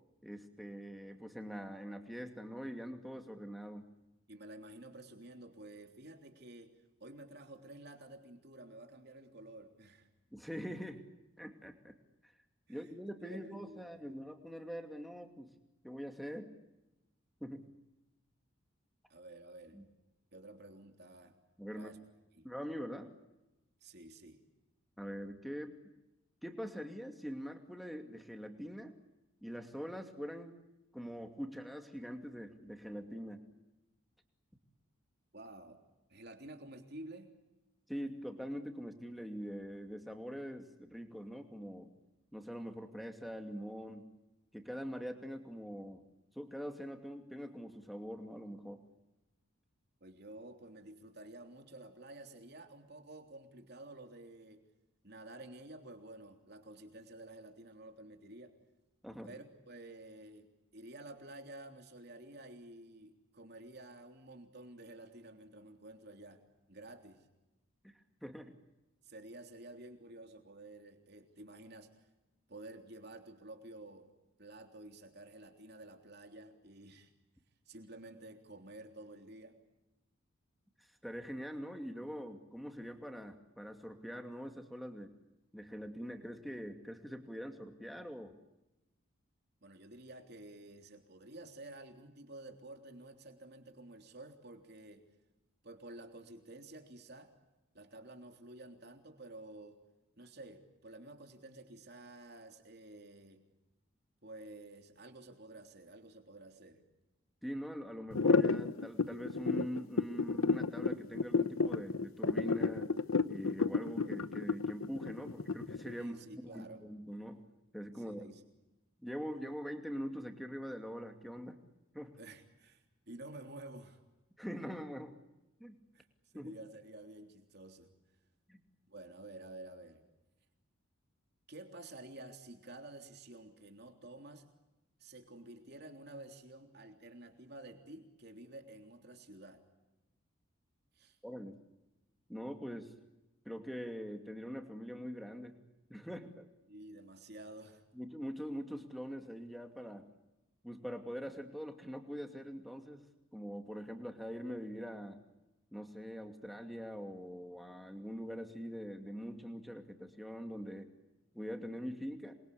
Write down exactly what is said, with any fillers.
este, pues en la, en la fiesta, ¿no? Y ando todo desordenado. Y me la imagino presumiendo, pues fíjate que hoy me trajo tres latas de pintura, me va a cambiar el color. Sí. Yo, yo le pedí rosa y me va a poner verde, no, pues, ¿qué voy a hacer? A ver, a ver, ¿qué otra pregunta A ver, me, más? me va a mí, ¿verdad? Sí, sí. A ver, ¿qué, qué pasaría si el mar fuera de, de gelatina y las olas fueran como cucharadas gigantes de, de gelatina? Wow. ¿Gelatina comestible? Sí, totalmente comestible y de, de sabores ricos, ¿no? Como, no sé, a lo mejor fresa, limón, que cada marea tenga como, su- cada océano ten- tenga como su sabor, ¿no? A lo mejor. Pues yo pues me disfrutaría mucho la playa. Sería un poco complicado lo de nadar en ella, pues bueno, la consistencia de la gelatina no lo permitiría. Ajá. Pero pues iría a la playa, me solearía y comería un montón de gelatina mientras me encuentro allá, gratis. Sería, sería bien curioso poder, eh, ¿te imaginas poder llevar tu propio plato y sacar gelatina de la playa y simplemente comer todo el día? Estaría genial, ¿no? Y luego, ¿cómo sería para, para surfear, ¿no? Esas olas de, de gelatina. ¿Crees que, crees que se pudieran surfear o...? Bueno, yo diría que se podría hacer algún tipo de deporte, no exactamente como el surf, porque pues por la consistencia quizá las tablas no fluyan tanto, pero no sé, por la misma consistencia quizás eh, pues algo se podrá hacer, algo se podrá hacer. Sí, ¿no? A lo, a lo mejor ya tal, tal vez un, un- una tabla que tenga algún tipo de, de turbina eh, o algo que, que- que empuje, ¿no? Porque creo que sería Sí, sí, muy claro. tonto, ¿no? Es así como, Sí, sí. llevo, llevo veinte minutos aquí arriba de la ola, ¿qué onda? Y no me muevo. No me muevo. Sería, sería bien chistoso. Bueno, a ver, a ver, a ver. ¿Qué pasaría si cada decisión que no tomas se convirtiera en una versión alternativa de ti que vive en otra ciudad? Órale. No, pues creo que tendría una familia muy grande. Y demasiado. Muchos, muchos, muchos clones ahí ya para, pues para poder hacer todo lo que no pude hacer entonces, como por ejemplo, ajá, irme a vivir a, no sé, a Australia o a algún lugar así de, de mucha, mucha vegetación donde pudiera tener mi finca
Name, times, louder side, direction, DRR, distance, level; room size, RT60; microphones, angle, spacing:
voice 1, 0.2-3.9 10.3-11.0 11.4-11.9 12.2-12.3 12.7-15.5 15.8-16.5 17.4-17.7 19.7-19.8 21.6-21.9 22.4-23.1 25.0-25.8 26.4-28.9 29.4-30.5 30.9-33.4 37.9-41.9 42.3-44.1 44.5-46.0 46.4-48.8 59.0-59.3 67.8-67.9 68.2-68.5 81.0-85.1 85.5-88.3 107.4-112.9 113.3-117.4 117.7-118.3 119.0-121.6 121.9-122.2 124.4-125.1 125.6-125.8 126.3-126.5 128.5-128.6 141.2-141.6 142.3-142.9 143.4-145.6 145.9-146.5 147.9-150.1 150.6-153.0 153.3-155.2 155.7-160.9 161.3-162.3, equal, ahead, 4 dB, 2.6 m, -43 dB
voice 2, 4.3-6.7 7.0-10.1 12.7-12.8 13.2-14.2 19.1-19.8 20.3-21.3 21.7-22.0 22.3-22.5 23.8-24.4 35.3-35.8 36.1-37.3 50.0-54.6 55.0-58.5 59.2-66.4 66.7-67.3 69.0-71.9 72.5-74.1 74.4-77.1 77.7-79.6 89.6-95.0 95.6-97.3 97.7-99.8 100.2-103.4 104.2-106.8 116.0-116.8 118.0-118.4 122.2-124.0 125.9-126.1 126.3-127.9 128.9-130.0 131.5-134.4 135.0-139.6 140.9-141.2 146.7-147.8, right 2 dB, 50° right, 5 dB, 3.4 m, -51 dB
sound 1, 108.1-115.9, left 4 dB, 90° left, 1.0 m, -31 dB
27.5 x 23.0 x 8.5 m, 0.97 s
head